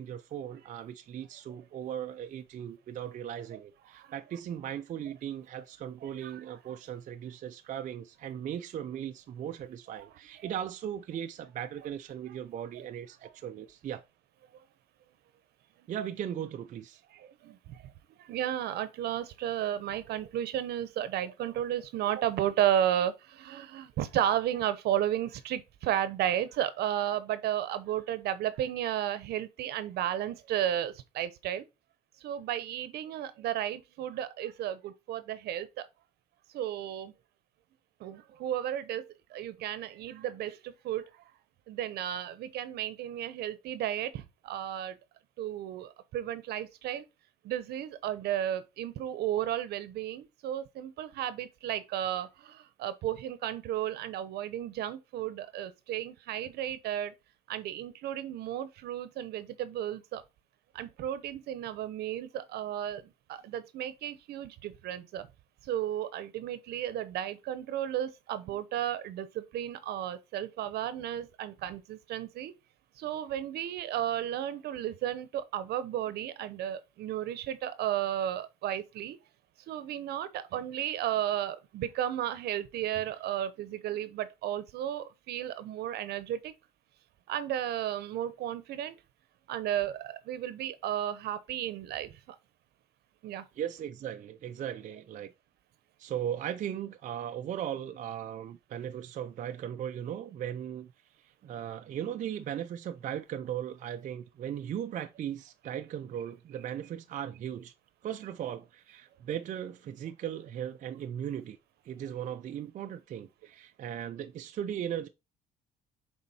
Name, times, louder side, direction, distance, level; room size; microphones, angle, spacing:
voice 1, 0.0-14.0 15.9-17.0 93.6-95.3 96.0-100.9 101.4-107.7 108.0-111.6 111.8-115.1, right 10 dB, 50° right, 0.6 m, -38 dB
voice 2, 6.0-6.4 17.1-17.8 18.2-31.6 32.2-35.9 36.5-37.1 38.0-41.1 41.7-45.0 45.4-47.0 47.4-57.1 57.5-60.2 60.7-65.3 65.6-72.5 73.0-79.2 79.7-86.5 87.3-89.0 89.5-92.4 93.2-93.5, right 11 dB, 70° right, 0.9 m, -33 dB
6.9 x 4.3 x 4.3 m
cardioid pair, 110°, 17 cm